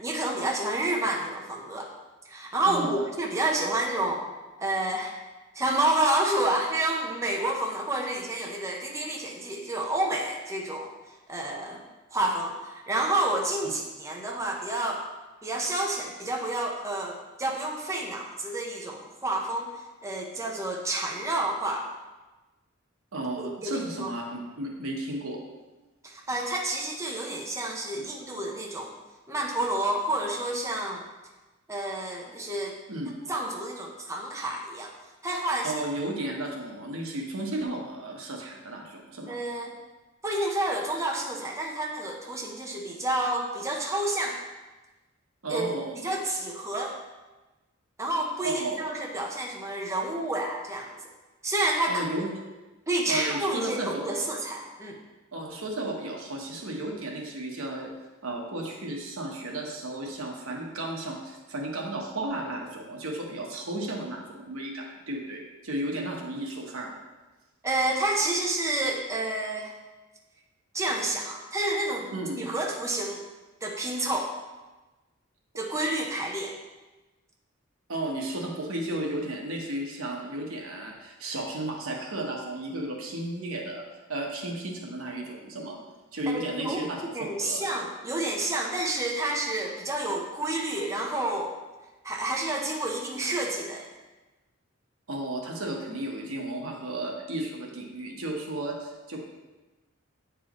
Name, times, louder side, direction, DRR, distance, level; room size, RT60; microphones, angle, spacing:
voice 1, 0.0-1.9 2.2-4.2 4.6-5.2 5.5-10.9 11.3-11.8 12.1-15.0 15.4-21.9 23.4-24.1 26.0-28.9 29.3-31.0 31.7-32.8 33.1-34.9 35.2-35.8 39.3-39.7 40.2-44.4 45.5-47.0 48.0-51.0 51.4-52.1 52.9-55.0 67.6-69.7 70.7-72.1 72.4-73.2 73.6-74.3 75.6-76.6 86.3-86.8 87.1-91.5 92.0-93.9, right 1 dB, 15° right, -1 dB, 0.7 m, -29 dB
voice 2, 2.6-3.0 23.1-25.4 28.0-28.1 32.9-33.1 35.6-39.4 45.4-46.0 48.4-48.9 51.9-52.3 53.1-54.2 55.3-57.9 58.2-67.0 72.1-72.5 77.9-85.8 86.1-87.6 95.1-99.2, right 1 dB, 85° right, 0 dB, 1.1 m, -34 dB
8.8 x 4.7 x 3.0 m, 1.1 s
head